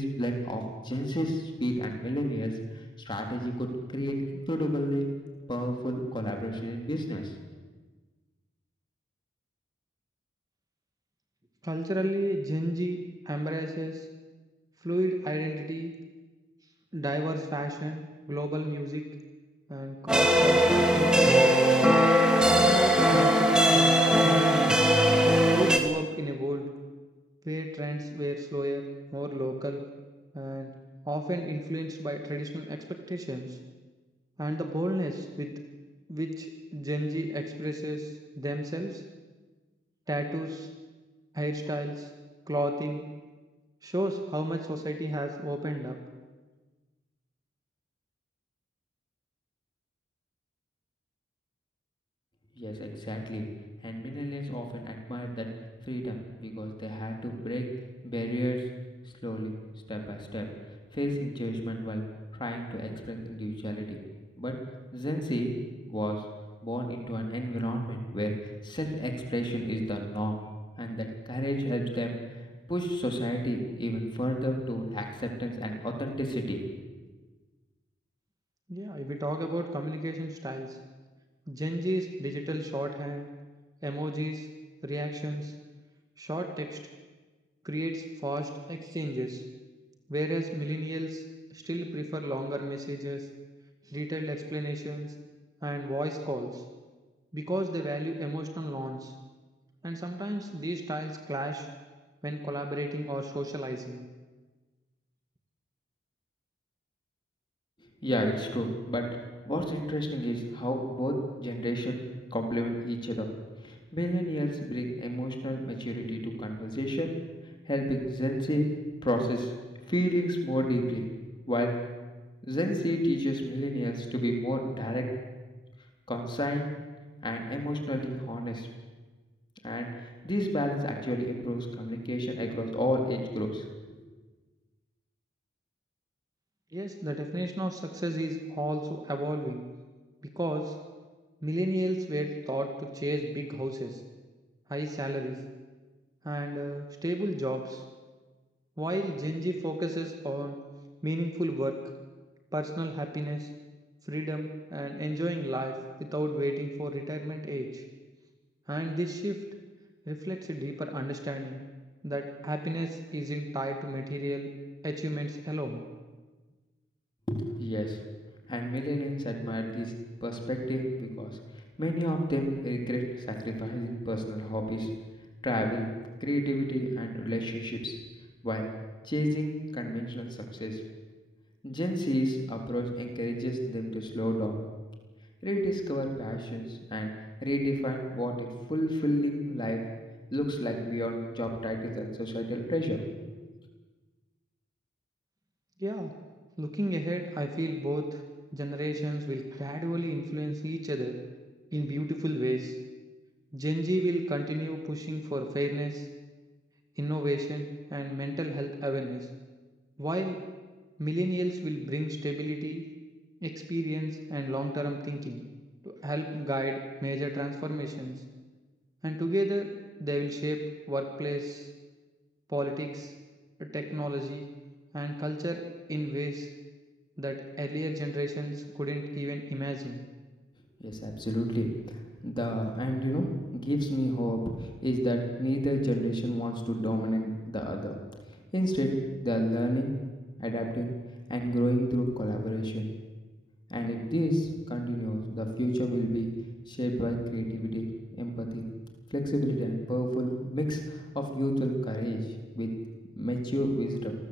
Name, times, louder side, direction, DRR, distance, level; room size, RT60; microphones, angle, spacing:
voice 1, 0.0-2.5 3.0-5.1 5.5-7.3 52.6-53.5 53.8-55.5 55.8-57.7 58.0-58.6 59.2-59.5 59.9-60.5 60.9-62.0 62.3-64.0 64.4-64.5 64.9-65.5 65.9-66.3 66.6-68.3 68.6-70.4 70.8-72.4 72.7-76.8 108.0-109.0 109.5-112.0 112.3-113.3 113.6-117.1 117.7-118.7 119.0-119.5 119.9-121.0 121.5-121.7 122.5-125.0 126.1-126.7 127.2-128.7 129.6-134.0 167.3-168.0 168.5-169.9 170.2-171.4 171.8-174.9 175.4-175.9 176.2-178.0 178.4-178.7 179.0-180.8 181.6-184.6 185.4-187.1 187.4-189.8 190.3-193.3 230.8-233.3 233.5-237.9 238.5-239.9 240.4-240.9 241.3-242.9 243.7-246.3 246.7-247.9 248.2-248.6 249.1-252.2 252.5-252.7 253.2-254.1, equal, 25° left, 4 dB, 3.8 m, -31 dB
voice 2, 11.6-13.0 13.3-14.1 14.8-15.9 16.9-19.0 19.7-21.7 22.4-24.9 25.5-26.7 27.4-28.9 29.1-29.8 30.3-30.7 31.0-33.6 34.4-35.5 36.1-39.0 40.1-40.7 41.3-42.1 42.5-43.0 43.8-46.0 78.7-80.8 81.5-83.3 83.8-84.5 84.8-85.6 86.2-86.8 87.6-89.4 90.1-91.2 91.5-93.3 93.9-95.1 95.6-96.6 97.3-99.1 99.8-101.7 102.2-104.0 136.7-139.6 140.4-140.8 141.4-144.0 144.7-145.4 146.2-147.8 148.8-150.6 151.0-151.8 152.5-153.5 154.0-157.8 158.7-159.4 160.1-161.6 162.0-164.5 164.8-165.8 195.8-196.1 196.6-198.2 198.5-201.2 201.7-202.8 203.5-206.1 207.0-209.3 210.0-210.4 211.0-212.8 213.4-215.4 215.8-218.2 219.0-219.7 220.0-221.7 222.5-223.1 223.6-224.4 224.9-226.5 227.2-230.0, right 1 dB, 20° right, 5 dB, 2.0 m, -32 dB
sound 1, 20.1-25.8, equal, 5° right, 2.5 m, -21 dB
27.0 x 21.0 x 8.2 m, 1.3 s
head